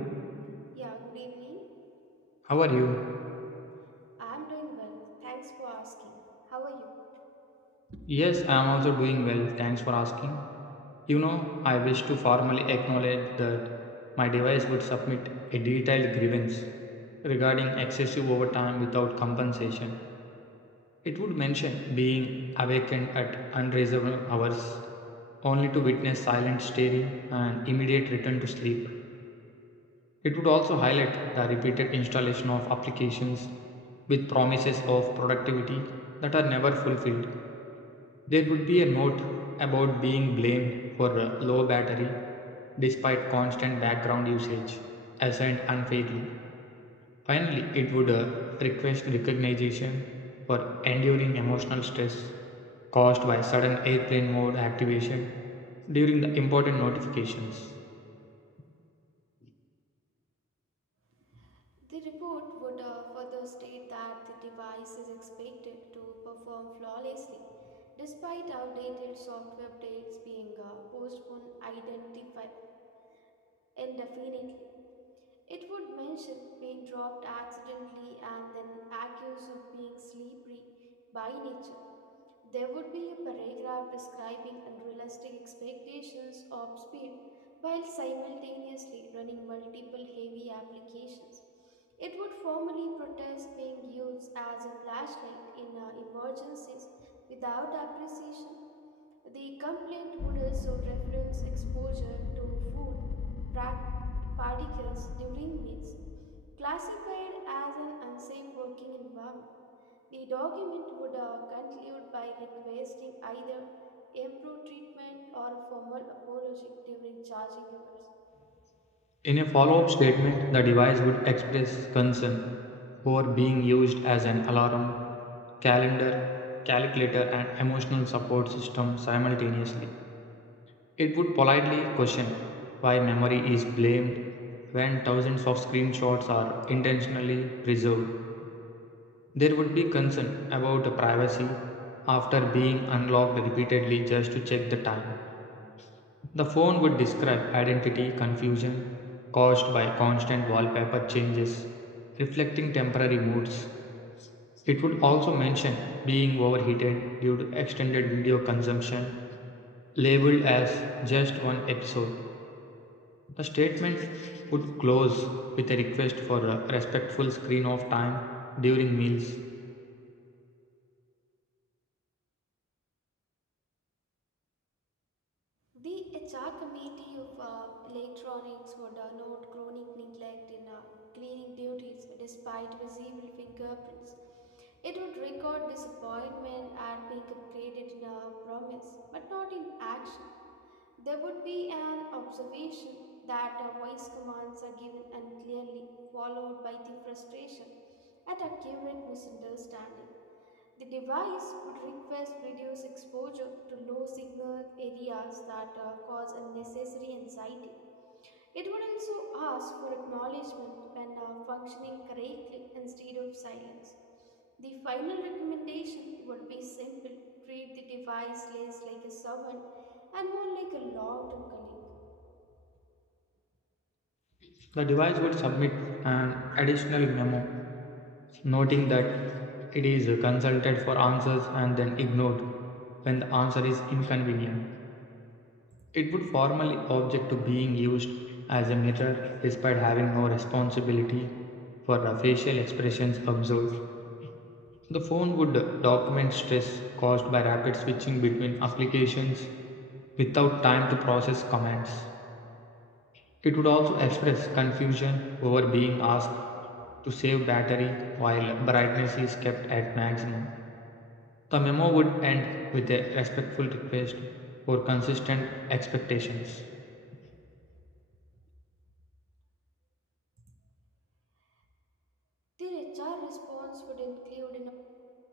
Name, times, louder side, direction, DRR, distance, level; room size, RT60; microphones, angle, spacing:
voice 1, 0.7-1.7 4.2-6.2 6.5-6.9 7.9-8.0 61.4-61.5 61.8-67.4 68.0-72.5 73.8-74.6 75.5-80.6 81.1-81.8 82.4-87.1 87.6-91.2 92.0-96.8 97.3-98.6 99.2-103.0 103.5-103.8 104.4-105.8 106.6-109.4 110.1-113.7 114.1-117.9 119.7-119.9 175.7-180.9 181.1-184.0 184.6-188.8 189.1-190.3 191.0-195.8 196.1-197.7 198.3-200.1 200.8-207.7 208.2-213.8 214.6-217.2 217.5-219.6 220.1-221.8 225.2-225.6 226.1-226.2 226.5-226.7 272.6-274.7, right 3 dB, 70° right, 5 dB, 0.9 m, -40 dB
voice 2, 2.4-3.0 8.1-10.5 11.1-13.7 14.2-16.6 17.2-19.9 21.0-24.8 25.4-28.8 30.2-33.5 34.1-35.9 36.2-37.2 38.3-39.3 39.6-40.7 41.0-42.2 42.8-44.8 45.2-46.3 47.3-48.3 48.6-50.0 50.5-52.3 52.9-55.3 55.9-57.7 119.2-122.4 123.0-124.9 125.6-126.2 126.7-129.9 131.0-132.3 132.8-134.2 134.7-138.1 139.3-141.6 142.1-145.1 146.3-148.8 149.3-151.6 152.2-153.7 154.7-155.8 156.0-159.1 160.0-162.2 163.4-165.3 165.6-168.2 168.6-169.3 224.7-225.7 226.0-227.5 228.4-229.2 229.7-232.4 233.0-234.6 235.9-238.1 238.5-241.3 241.9-243.8 244.9-249.5 250.2-252.0 253.4-256.3 257.0-260.5 261.5-262.5 262.7-264.1 264.7-266.6, left 2 dB, 35° left, 5 dB, 0.7 m, -26 dB
sound 1, 100.2-106.4, left 5 dB, 65° left, 0.4 m, -35 dB
23.0 x 8.8 x 3.1 m, 2.9 s
head